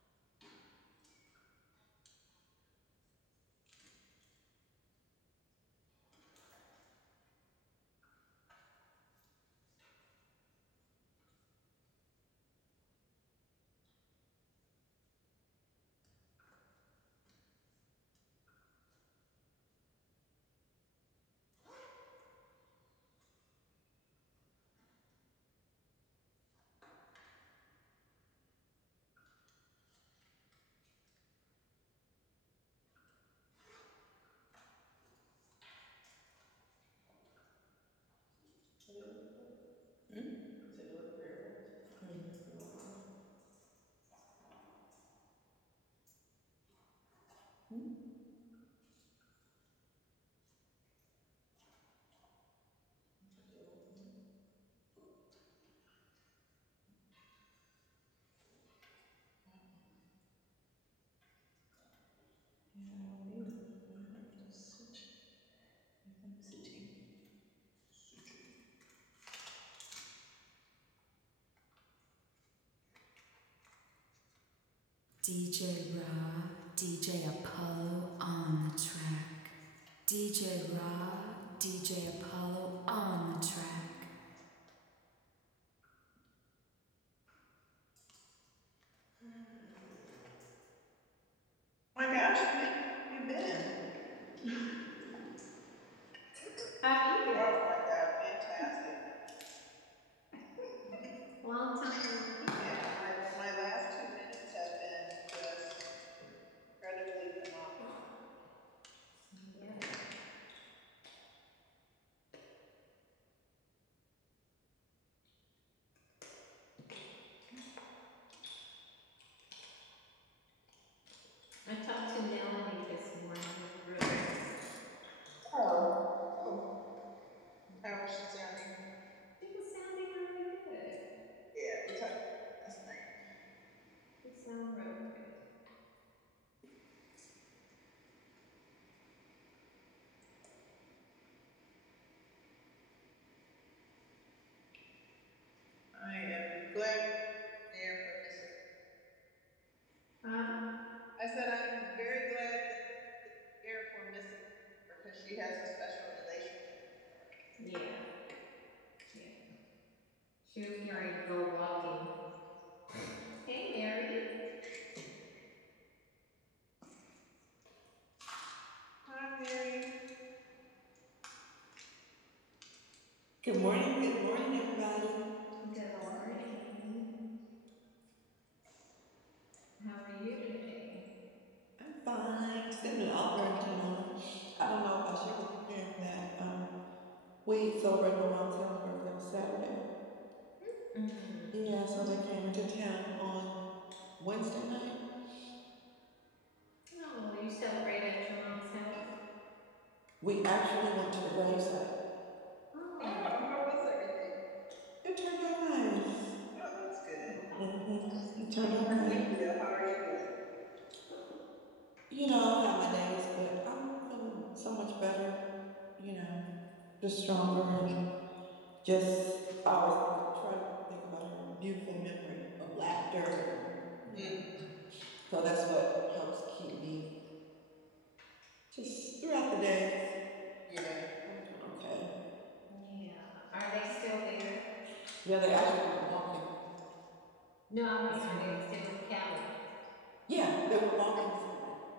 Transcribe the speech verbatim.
D J Ra, D J Apollo on the track. D J Ra, D J Apollo on the track. Oh my gosh, where you been? How are you? Oh my god, fantastic. Long time. Yeah, my, my last two minutes have been just incredibly phenomenal. Yeah. I talked to Melanie this morning. Oh. Oh. How was she sounding? She was sounding really good. Yeah, we talked last night. She sounded real good. I am glad there for listening. Huh? I said I'm very glad that you're here for Missy because she has a special relationship. Yeah. Yeah. She was getting ready to go walking. Hey, Mary. Hi, Mary. Good morning. Good morning, everybody. Good morning. How are you today? I'm fine. It's been an awkward time. I don't know if I shared with you that um, we celebrated my mom's seventh birthday on Saturday. Mm-hmm. Yeah, so they came into town on Wednesday night. Oh, you celebrated your mom's house? We actually went to the gravesite. Oh, Oh, how was everything? It turned out nice. Oh, that's good. Mm-hmm. It turned out How do you nice. feel? How are you doing? You know, I'll have my days, but I'm feeling so much better, you know, just stronger and just I always think try to think about her beautiful memory of laughter and you know. Mm. So that's what helps keep me just throughout the days. Yeah. I'm doing okay. Yeah. Are they still there? Yeah, they actually were walking. No, I'm sorry, they were still in Cali. Yeah, they were walking this morning.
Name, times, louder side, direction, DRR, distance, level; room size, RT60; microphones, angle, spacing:
voice 1, 21.6-22.1 26.8-27.3 33.6-33.8 34.5-34.7 35.6-35.8 38.9-39.5 40.1-40.4 40.7-43.1 44.1-44.7 47.3-47.4 47.7-48.0 53.5-54.1 55.0-55.1 59.5-59.6 62.7-65.1 66.1-66.9 68.1-68.5 69.2-69.6 69.9-70.0 81.0-81.1 83.8-84.0 84.3-84.4 89.2-90.5 92.0-92.7 93.1-96.7 97.3-98.9 99.4-99.6 101.0-101.3 102.6-105.9 106.8-107.7 109.8-110.0 116.9-117.0 117.5-117.6 123.3-123.5 124.0-124.8 125.5-127.3 127.8-128.9 131.5-132.1 132.6-133.4 136.6-137.3 139.0-139.6 140.2-140.8 141.6-141.9 142.4-142.5 143.6-143.7 145.0-145.1 145.9-147.0 147.7-148.5 151.2-152.8 153.6-154.3 154.9-156.6 157.1-157.2 158.3-158.4 159.1-159.2 160.9-161.1 164.6-165.0 166.8-166.9 168.2-168.5 169.1-169.9 171.2-171.4 171.7-171.9 175.9-176.3 178.7-178.8 179.6-179.7 191.9-192.2 203.0-204.4 206.5-207.5 208.0-208.3 208.9-210.6 210.9-211.0 224.1-224.8 230.7-231.2, equal, ahead, -6 dB, 1.9 m, -41 dB
Female speech woman speaking, 75.2-79.5 80.1-84.0, right 3 dB, 80° right, 0.9 m, -38 dB
voice 2, 96.8-97.4 98.6-98.7 100.3-101.0 101.4-102.7 103.3-103.4 106.2-106.4 107.8-108.0 109.3-109.8 111.0-111.1 112.3-112.4 116.2-116.3 116.8-117.0 117.4-117.9 118.4-118.5 119.5-119.6 121.1-121.2 121.5-124.0 125.0-125.4 127.7-127.8 129.4-131.0 134.2-135.3 150.2-150.6 157.6-158.0 159.1-159.3 160.5-162.1 162.9-163.1 163.5-164.2 167.6-167.7 175.6-177.0 179.8-181.1 186.1-186.2 190.6-191.8 193.9-194.0 196.9-199.0 202.7-203.3 204.7-204.8 207.2-207.9 211.1-211.3 212.0-212.1 219.5-219.6 225.0-225.1 228.2-228.3 232.7-234.6 235.0-235.2 237.7-239.5, left 1 dB, 50° left, -3 dB, 1.1 m, -40 dB
voice 3, 173.4-175.3 180.3-180.4 181.8-186.7 187.5-189.8 191.5-193.6 194.2-194.9 195.2-195.5 198.9-199.0 200.2-201.9 205.0-206.3 207.6-208.1 208.4-209.2 212.1-215.4 216.0-216.5 217.0-218.0 218.3-218.6 218.8-219.4 219.6-220.6 220.9-223.8 224.0-224.4 224.9-227.1 228.7-230.0 231.3-232.1 234.9-236.6 238.3-238.6 240.3-241.7, right 1 dB, 40° right, -3 dB, 1.8 m, -35 dB
14.0 x 6.6 x 4.4 m, 2.8 s
head